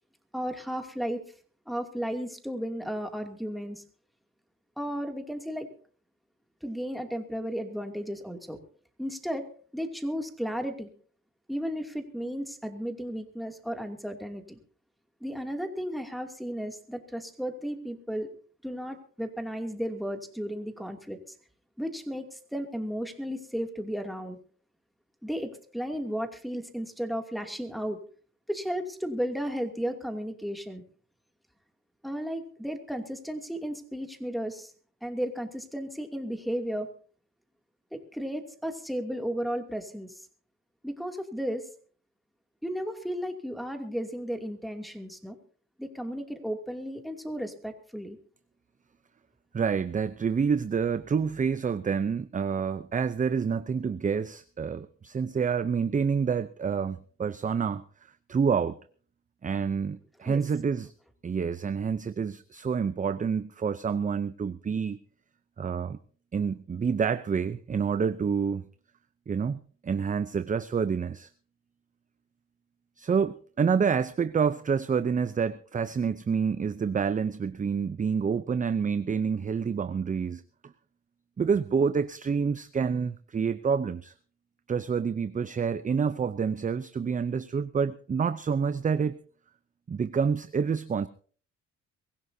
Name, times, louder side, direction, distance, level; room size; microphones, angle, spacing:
voice 1, 0.3-1.2 1.7-3.8 4.8-5.7 6.6-8.6 9.0-9.5 9.7-10.9 11.5-14.6 15.2-18.3 18.6-21.2 21.8-24.4 25.2-28.0 28.5-30.8 32.0-34.7 35.0-36.9 37.9-40.3 40.8-41.7 42.6-45.4 45.8-48.2 60.2-60.4, equal, ahead, 2.6 m, -34 dB
voice 2, 49.5-58.8 59.4-60.9 61.2-65.0 65.6-66.0 66.3-68.6 69.3-71.3 73.0-80.7 81.4-84.1 84.7-89.2 89.9-91.1, right 6 dB, 25° right, 0.6 m, -28 dB
23.0 x 16.0 x 2.7 m
cardioid pair, 90°, 30 cm